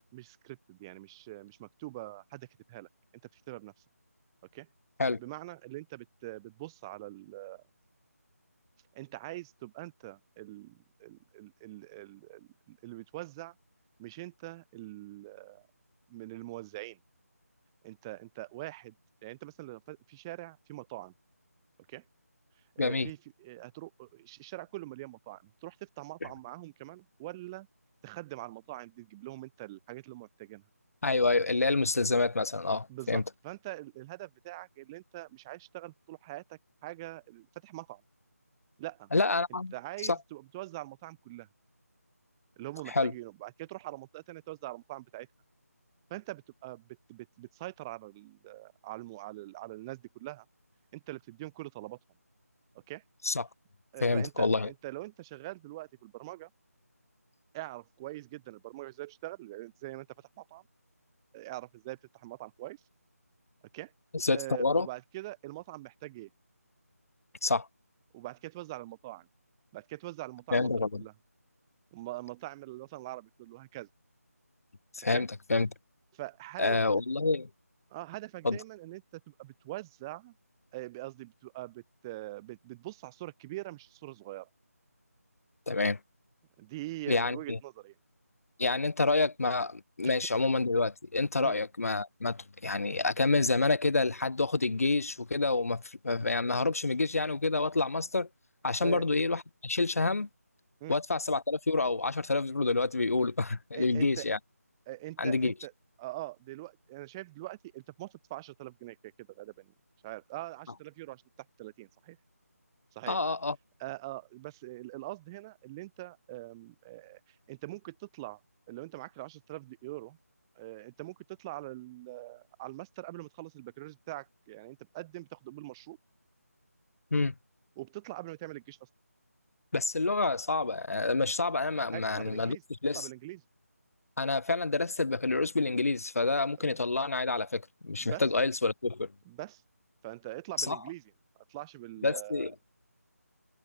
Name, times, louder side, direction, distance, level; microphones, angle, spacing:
voice 1, 0.1-2.9 3.3-3.7 4.5-4.7 5.2-7.6 8.9-13.5 14.0-15.7 16.1-17.0 17.8-18.9 19.2-21.1 21.9-22.0 22.8-27.7 28.0-30.6 32.9-38.0 38.8-39.1 39.7-41.5 42.6-45.3 46.1-50.5 50.9-52.0 52.9-53.0 53.9-56.5 57.5-60.1 60.4-60.6 61.3-62.8 63.7-63.9 64.3-66.3 68.1-69.3 69.7-71.1 71.9-73.9 75.1-75.3 76.1-76.8 77.9-80.3 80.7-84.5 86.6-87.9 91.4-91.6 98.8-99.0 100.8-101.0 103.8-104.3 104.9-105.7 106.0-109.7 110.0-111.2 111.6-112.2 112.9-113.2 113.8-118.4 118.7-120.2 120.6-126.0 127.8-128.9 131.9-132.6 132.9-133.4 136.7-136.8 137.9-138.2 139.3-139.6 140.0-141.0 141.5-142.5, right 18 dB, 15° right, 5.6 m, -43 dB
voice 2, 22.8-23.1 31.0-33.2 39.1-39.7 40.0-40.2 42.9-43.1 53.2-53.5 54.0-54.7 64.1-64.9 67.4-67.7 70.5-71.0 74.9-75.7 76.6-77.5 78.4-78.6 85.7-86.0 87.1-87.6 88.6-98.3 98.6-100.3 100.9-104.4 105.2-105.5 113.1-113.6 127.1-127.3 129.7-132.6 132.8-133.1 134.2-139.1 140.6-140.8 142.0-142.5, left 3 dB, 65° left, 1.2 m, -28 dB
figure-of-eight pair, 165°, 9 cm